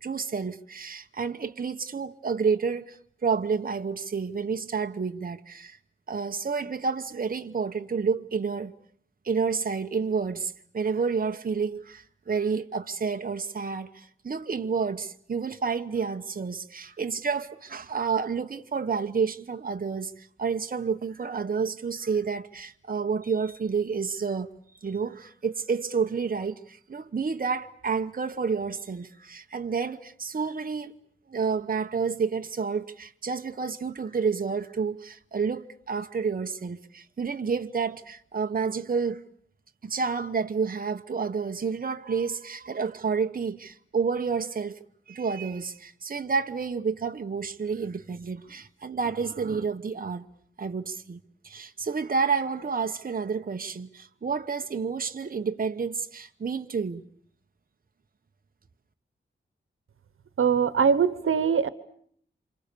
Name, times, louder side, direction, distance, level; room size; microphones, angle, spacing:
voice 1, 0.0-5.8 6.1-8.7 9.2-24.5 24.8-31.0 31.3-39.2 39.8-44.7 45.1-50.2 50.6-57.0, right 5 dB, 45° right, 1.0 m, -30 dB
voice 2, 60.4-61.7, right 6 dB, 90° right, 1.2 m, -22 dB
28.5 x 26.5 x 6.8 m
wide cardioid pair, 115°, 21 cm